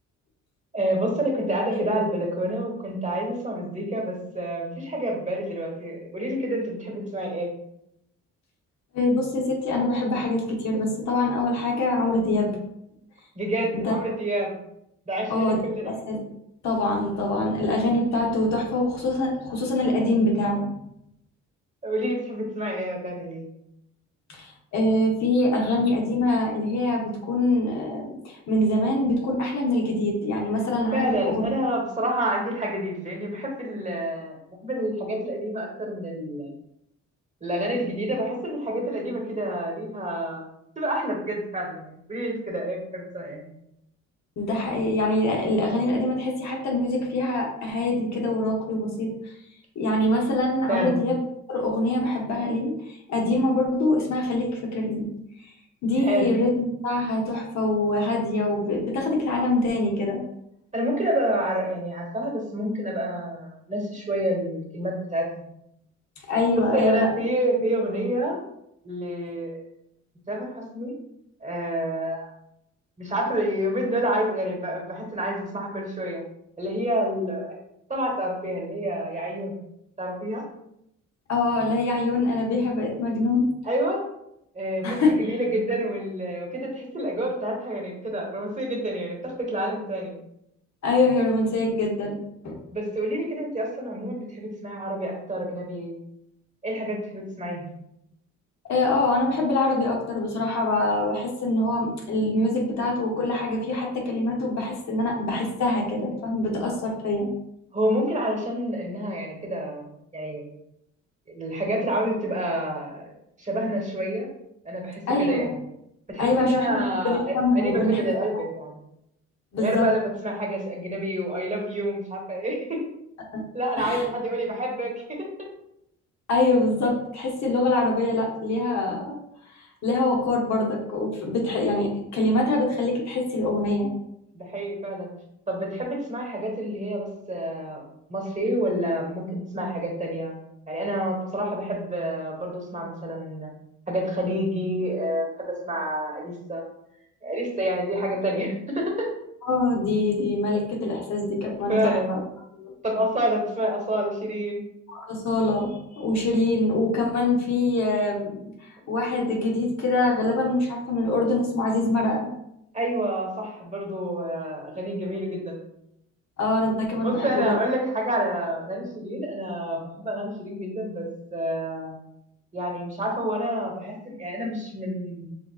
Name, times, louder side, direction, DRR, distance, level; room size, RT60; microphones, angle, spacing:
voice 1, 0.7-7.5 13.3-14.6 15.1-15.9 21.8-23.4 30.9-36.5 37.4-40.4 40.7-43.4 50.7-51.0 56.0-56.3 60.7-65.3 66.5-68.4 68.8-69.6 70.3-70.9 71.4-72.3 73.0-76.2 76.6-77.5 77.9-79.6 80.0-80.4 83.6-84.0 84.5-90.1 92.7-96.0 96.6-97.7 107.7-110.4 111.3-113.1 113.4-114.3 114.6-115.5 116.1-118.8 119.6-122.8 123.5-125.3 134.3-135.1 135.5-137.8 138.1-140.4 140.7-143.5 143.9-146.6 147.2-149.2 151.7-152.1 152.8-154.6 162.7-165.6 166.9-171.9 172.5-175.3, right 1 dB, 25° right, 0 dB, 1.3 m, -28 dB
voice 2, 8.9-12.6 13.8-14.0 15.3-16.2 16.6-20.7 24.3-31.6 44.4-49.1 49.7-51.2 51.5-55.1 55.4-55.5 55.8-60.2 66.3-67.1 81.3-83.5 84.8-85.2 90.8-92.2 92.4-92.6 98.7-107.3 115.1-115.6 116.2-118.1 118.3-118.4 119.5-119.9 123.3-123.4 123.8-124.0 126.3-129.2 129.5-133.9 149.4-152.2 152.6-152.7 154.9-162.3 166.4-167.6, left 2 dB, 65° left, 0 dB, 1.1 m, -24 dB
6.7 x 2.4 x 2.4 m, 0.79 s
cardioid pair, 90°, 30 cm